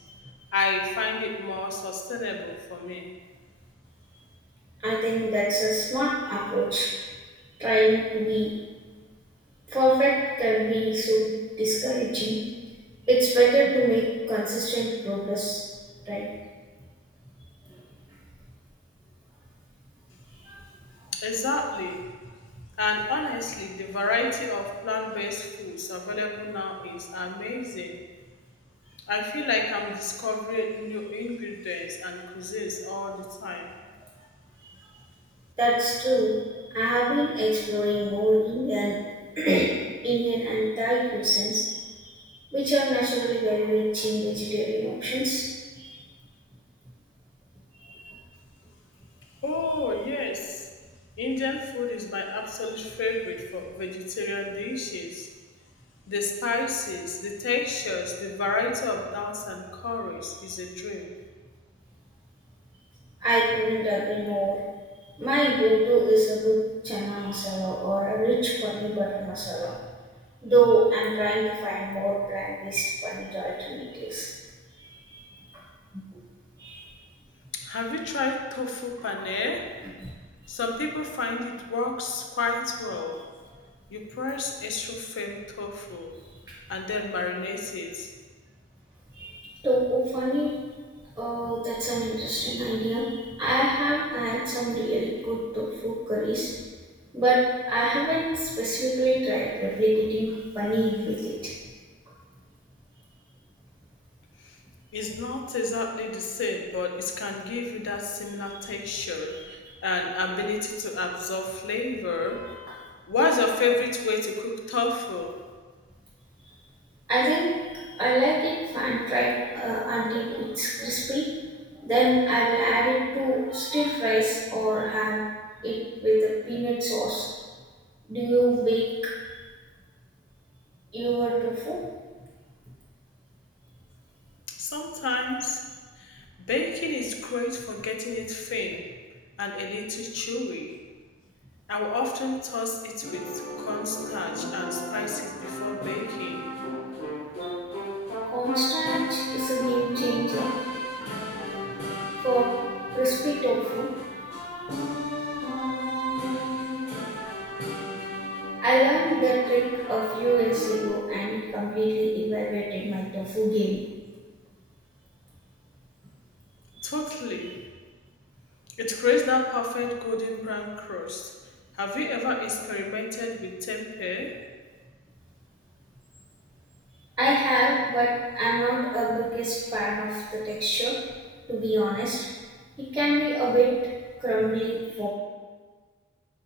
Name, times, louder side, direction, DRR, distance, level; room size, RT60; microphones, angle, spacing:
voice 1, 0.5-3.1 21.1-22.0 22.8-28.0 29.1-33.7 49.4-50.6 51.2-55.3 56.1-61.1 77.5-79.7 80.5-83.2 83.9-86.1 86.7-88.1 104.4-104.6 104.9-112.5 113.1-115.3 134.5-135.6 136.0-138.9 139.4-140.7 141.7-146.4 166.8-167.5 168.8-171.3 171.7-174.4, left 3 dB, 70° left, 3 dB, 0.4 m, -30 dB
voice 2, 4.8-6.9 7.6-8.5 9.7-12.4 13.1-15.6 16.1-16.2 20.4-20.6 35.6-36.4 36.6-39.0 39.4-39.7 40.0-41.7 42.0-45.5 45.7-46.0 47.9-48.0 63.2-64.6 65.2-69.7 70.4-74.3 74.8-75.2 75.9-76.0 76.6-76.8 77.6-77.7 80.0-80.1 89.2-90.5 91.2-96.5 97.1-97.4 97.7-101.5 108.5-108.9 109.3-109.7 112.3-112.5 117.1-121.3 121.8-125.2 125.6-127.3 128.1-129.4 130.9-131.8 147.5-147.6 148.3-150.5 152.2-152.5 152.9-153.9 155.4-155.5 158.6-163.8 166.8-166.9 177.2-180.9 181.5-182.3 182.9-183.7 184.2-185.1, right 1 dB, 15° right, -5 dB, 0.5 m, -25 dB
sound 1, 143.0-160.9, left 1 dB, 35° left, 0.7 m, -33 dB
4.4 x 2.7 x 2.6 m, 1.5 s
head